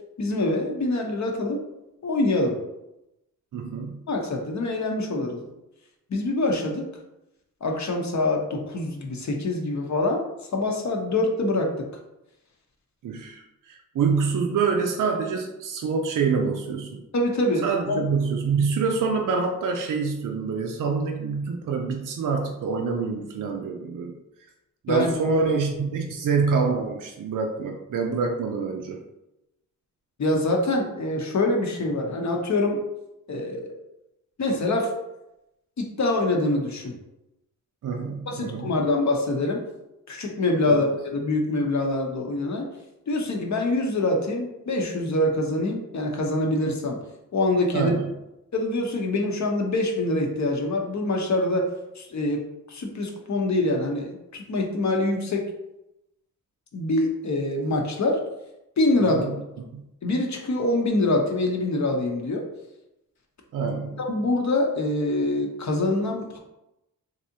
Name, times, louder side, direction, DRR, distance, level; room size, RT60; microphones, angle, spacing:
voice 1, 0.2-1.6 2.0-2.6 4.1-5.5 6.1-6.8 7.6-10.3 10.5-11.7 17.1-18.1 24.9-25.1 30.2-32.8 33.3-33.7 34.4-34.9 35.8-36.9 38.3-39.6 40.1-42.7 43.1-47.0 47.3-47.9 48.5-51.7 52.0-52.4 52.7-55.5 56.7-58.2 58.8-59.3 60.0-62.4 64.0-66.4, left 2 dB, 55° left, 2 dB, 0.7 m, -25 dB
voice 2, 3.5-4.0 13.0-17.0 17.6-24.1 24.8-29.0 37.8-38.8 40.7-40.8 47.7-48.1 59.0-59.4 59.7-59.8 63.5-64.0, right 5 dB, 65° right, 2 dB, 0.5 m, -26 dB
3.3 x 2.6 x 2.7 m, 0.91 s
cardioid pair, 50°, 34 cm